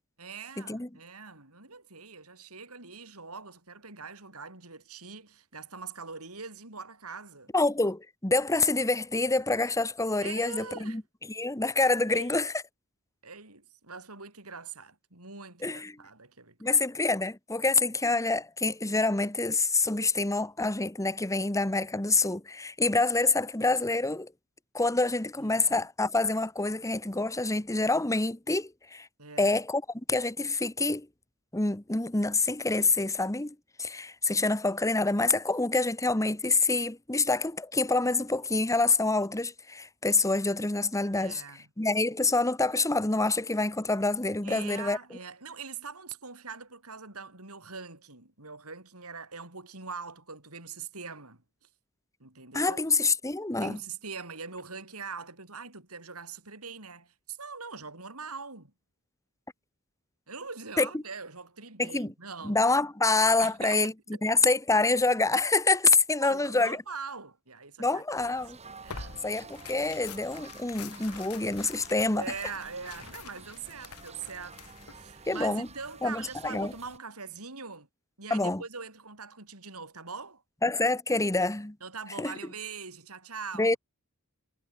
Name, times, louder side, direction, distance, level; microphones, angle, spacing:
voice 1, 0.2-7.5 10.2-11.0 12.1-12.5 13.2-16.8 25.4-25.9 29.2-29.6 41.2-41.7 44.4-51.7 52.2-52.8 53.6-58.7 60.3-62.6 63.4-64.2 66.2-68.3 68.6-69.2 72.1-77.9 78.2-80.4 81.8-83.7, right 5 dB, 85° right, 7.3 m, -42 dB
voice 2, 7.5-11.0 11.3-12.5 15.6-16.0 16.6-24.3 24.7-29.1 29.4-29.8 30.1-31.1 31.5-41.4 41.8-45.0 52.5-53.8 60.8-61.0 61.8-62.1 62.4-63.9 64.2-66.8 67.8-68.6 69.2-72.2 75.3-75.7 76.0-76.7 78.3-78.6 80.6-81.8 82.2-82.3 83.6-83.8, left 3 dB, 15° left, 1.3 m, -26 dB
Rode Bells, 68.2-77.0, right 4 dB, 30° right, 4.4 m, -50 dB
Tearing, 68.8-75.0, left 6 dB, 80° left, 2.0 m, -46 dB
head